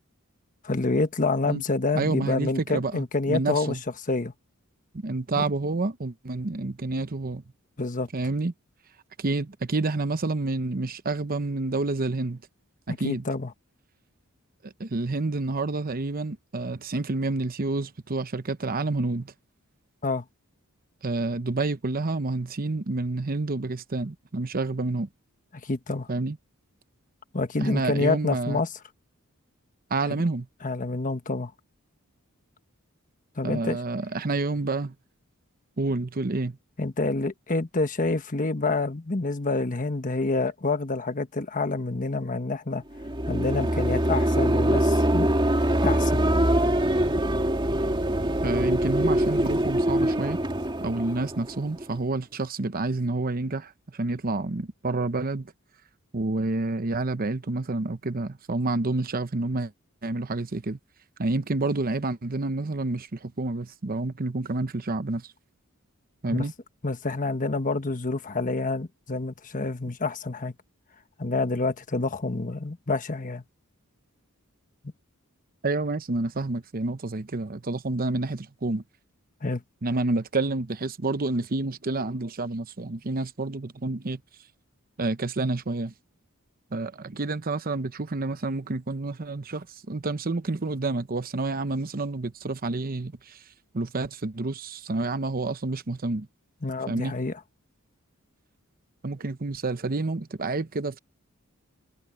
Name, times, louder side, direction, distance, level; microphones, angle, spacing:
voice 1, 0.6-3.7 4.1-4.3 5.3-5.4 7.8-8.1 12.9-13.5 20.0-20.2 25.6-26.1 27.3-28.7 30.1-30.2 30.6-31.5 33.4-33.8 36.8-42.8 43.3-45.3 45.8-46.2 66.3-66.4 66.8-70.5 71.2-73.4 79.4-79.6 96.6-97.3, left 3 dB, 40° left, 1.3 m, -27 dB
voice 2, 1.9-3.8 5.0-7.4 8.1-8.5 9.2-12.4 12.9-13.2 14.6-19.3 21.0-25.1 26.1-26.4 27.6-28.6 29.9-30.5 33.4-34.9 35.8-36.6 48.4-50.4 50.8-55.5 56.1-59.7 60.0-60.8 61.2-65.3 66.2-66.5 75.6-78.8 79.8-84.2 85.0-85.9 86.7-93.4 93.7-96.3 96.9-97.1 99.0-101.0, right 2 dB, 45° right, 0.8 m, -29 dB
sound 1, 43.0-52.0, right 1 dB, 25° right, 2.6 m, -24 dB
head